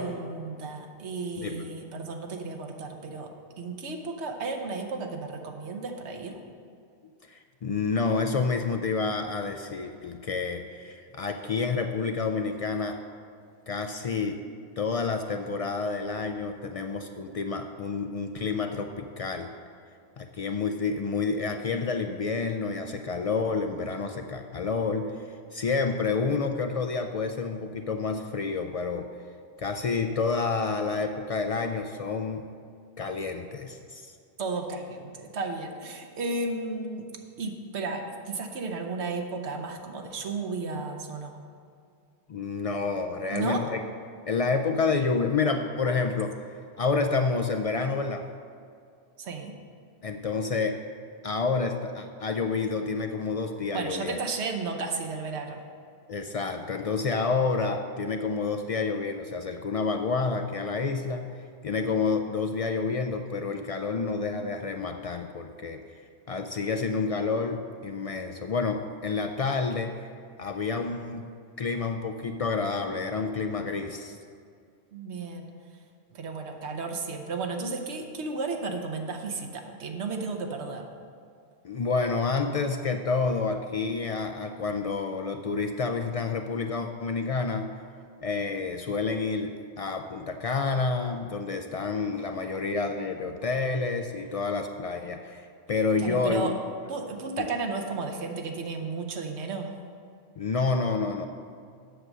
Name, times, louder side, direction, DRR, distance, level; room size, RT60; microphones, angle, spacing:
voice 1, 0.0-3.3 3.6-6.4 34.4-37.0 37.4-41.4 43.3-43.7 49.2-49.5 53.7-55.6 74.9-75.5 76.1-80.9 96.0-96.5 96.9-99.7, right 3 dB, 90° right, 3 dB, 1.1 m, -33 dB
voice 2, 7.3-13.0 13.7-14.4 14.8-19.5 20.2-29.1 29.6-32.5 33.0-34.1 42.3-43.8 44.3-46.4 46.8-48.2 50.0-50.8 51.2-54.2 56.1-61.2 61.6-65.8 66.3-70.1 70.4-71.3 71.6-74.2 81.6-87.7 88.2-96.5 97.4-97.5 100.4-101.3, left 4 dB, 60° left, 5 dB, 0.3 m, -29 dB
8.0 x 6.1 x 6.4 m, 2.3 s
omnidirectional pair, 1.1 m